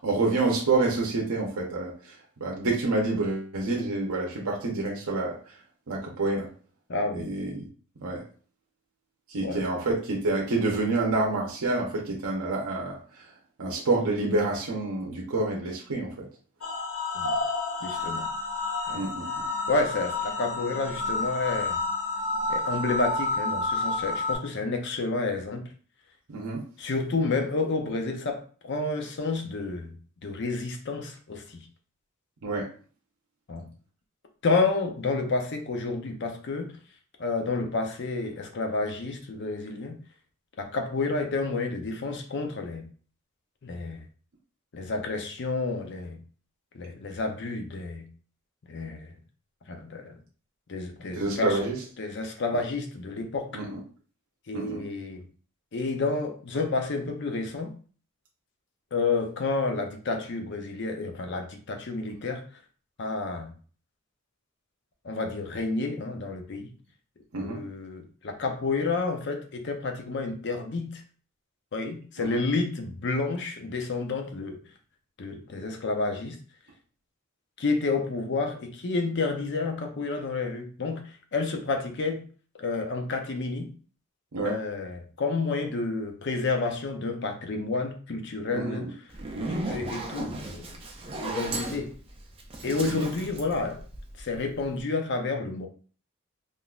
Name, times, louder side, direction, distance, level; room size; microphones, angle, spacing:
voice 1, 0.0-5.5 5.9-6.5 7.1-7.7 8.0-8.2 9.3-13.2 13.6-16.3 18.9-19.5 26.3-26.6 32.4-32.7 51.1-51.8 53.5-53.8 54.5-54.8 67.3-67.6 72.2-72.4 84.3-84.6 88.5-88.9 89.3-89.6 92.9-93.0, right 2 dB, 80° right, 0.7 m, -28 dB
voice 2, 6.9-7.3 9.4-9.6 17.1-17.4 17.8-18.3 18.9-19.0 19.7-21.8 22.5-25.6 26.8-29.9 30.2-31.6 33.5-33.7 34.4-36.7 37.2-40.0 40.6-42.8 43.6-44.0 44.7-46.2 46.7-48.1 48.7-49.1 49.7-50.1 50.7-51.7 52.0-53.6 54.5-55.2 55.7-57.7 58.9-62.4 63.0-63.5 65.0-66.7 67.4-71.0 71.7-74.6 75.2-76.4 77.6-81.0 81.3-82.2 82.6-83.7 84.4-88.8 89.7-90.7 91.2-91.9 92.6-93.8 94.2-95.7, left 3 dB, 55° left, 0.6 m, -30 dB
sound 1, 16.6-24.4, left 2 dB, 85° left, 0.9 m, -30 dB
Zipper (clothing), 89.1-94.4, right 2 dB, 25° right, 0.5 m, -35 dB
3.7 x 2.5 x 2.4 m
head